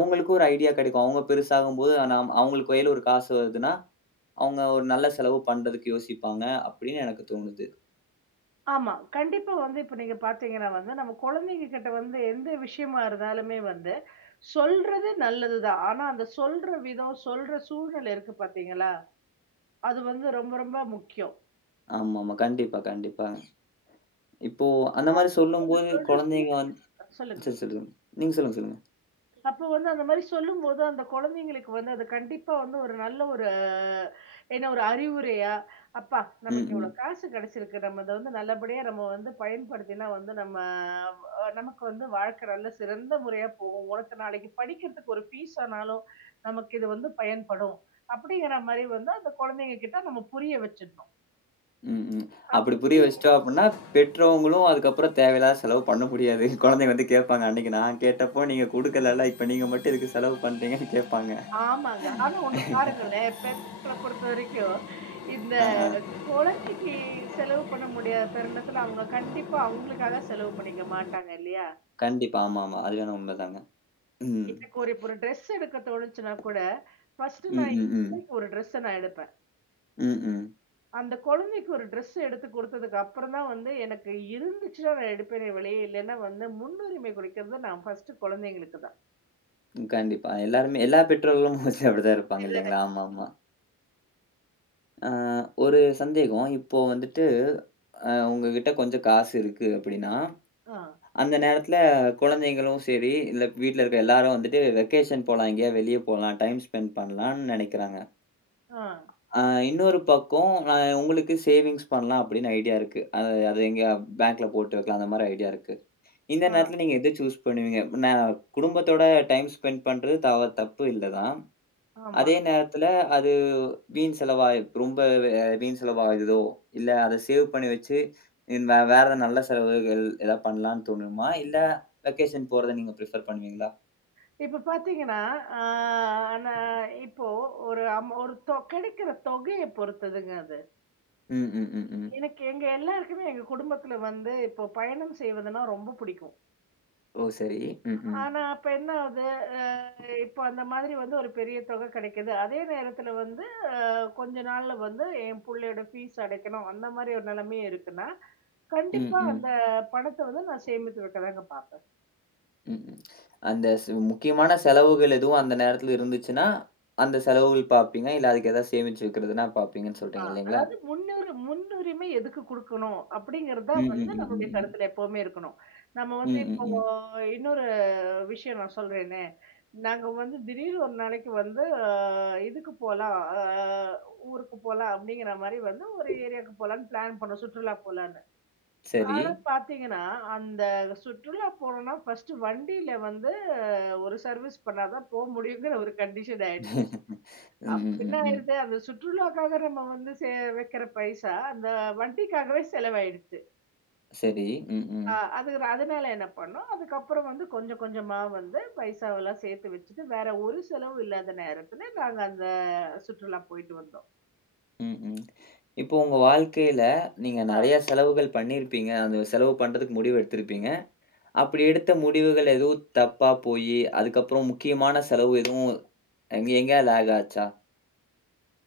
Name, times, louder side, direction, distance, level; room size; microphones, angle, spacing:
voice 1, 0.0-3.8 4.4-7.7 21.9-23.5 24.4-26.7 27.5-27.9 28.2-28.8 36.5-36.9 51.8-52.2 52.5-61.5 62.0-62.8 65.6-65.9 72.0-73.6 74.2-74.6 77.5-78.2 80.0-80.5 89.7-93.3 95.0-97.6 98.0-100.3 101.1-108.0 109.3-115.8 116.3-121.4 122.1-128.1 128.5-131.8 132.0-133.7 141.3-142.1 147.1-148.3 158.9-159.4 162.7-163.0 163.4-166.6 167.0-170.6 173.7-174.6 176.2-176.8 188.9-189.4 196.6-198.4 204.1-205.1 214.8-215.2 215.8-220.8 221.3-225.8 226.3-227.5, left 2 dB, 25° left, 0.7 m, -24 dB
voice 2, 8.7-19.0 19.8-21.3 25.7-26.4 27.2-27.5 29.4-47.8 48.1-50.9 52.5-52.6 52.9-53.1 61.5-71.8 74.6-77.8 78.1-79.3 80.9-88.9 92.4-92.7 100.7-101.0 108.7-109.1 116.4-116.7 122.0-122.4 134.4-140.6 142.1-146.3 148.1-158.2 158.7-161.6 170.2-188.2 189.0-196.7 197.7-203.4 205.1-214.0 217.5-217.7, right 7 dB, 55° right, 0.6 m, -30 dB
sound 1, 53.1-71.2, left 6 dB, 85° left, 0.6 m, -41 dB
3.8 x 2.3 x 3.3 m
cardioid pair, 50°, 39 cm